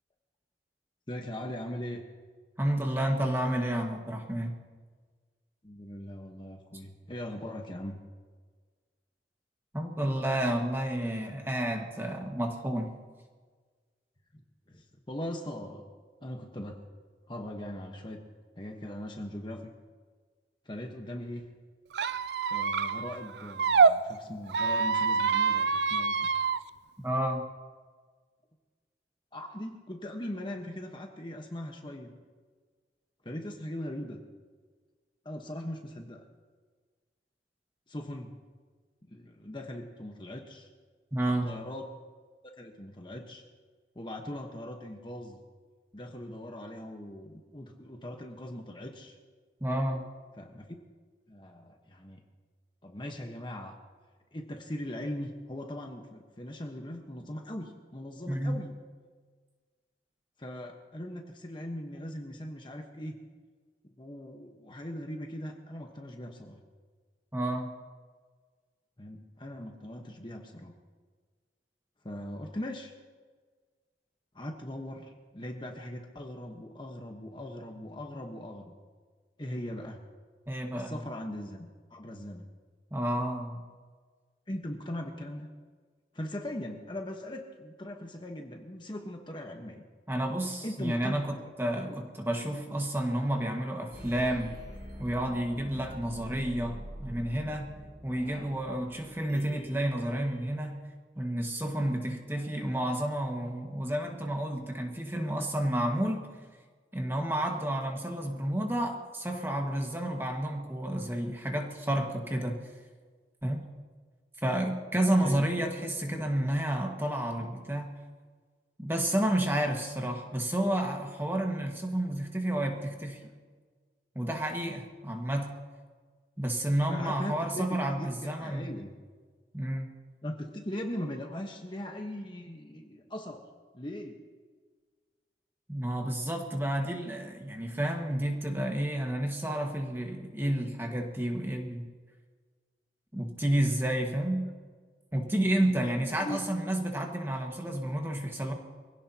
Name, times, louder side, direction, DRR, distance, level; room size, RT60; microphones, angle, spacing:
voice 1, 1.1-2.0 5.6-8.0 14.3-14.4 14.7-15.9 16.2-16.8 17.3-18.2 18.5-19.6 20.6-21.5 22.5-26.2 29.3-32.1 33.2-34.2 35.2-36.2 37.9-38.3 39.1-40.7 41.4-41.9 42.6-43.4 43.9-45.4 45.9-49.2 50.4-50.7 51.3-52.2 52.8-53.7 54.3-58.7 60.4-63.2 64.0-66.6 69.0-70.7 72.0-72.9 74.3-78.7 79.4-80.0 80.7-82.5 84.5-85.5 86.1-89.9 90.6-91.2 91.7-92.0 115.2-115.6 126.9-127.7 127.9-128.9 130.2-133.4 133.7-134.2 144.3-144.4 145.8-146.4, left 1 dB, 25° left, 3 dB, 1.2 m, -40 dB
voice 2, 2.6-4.5 9.7-13.0 27.0-27.5 41.1-41.5 49.6-50.1 58.3-58.6 67.3-67.8 80.5-81.0 82.9-83.6 90.1-94.6 95.0-97.7 98.0-100.8 101.1-106.3 106.9-112.6 113.4-113.7 114.4-118.0 118.8-123.2 124.1-125.5 126.4-128.8 129.5-129.9 135.7-141.9 143.1-144.5 145.1-148.5, right 1 dB, 15° right, 2 dB, 1.6 m, -30 dB
Squeak, 21.9-23.9 24.5-26.6, right 5 dB, 75° right, 0.5 m, -26 dB
sound 1, 93.9-100.5, equal, 60° right, 4.5 m, -45 dB
24.0 x 16.5 x 2.9 m, 1.5 s
head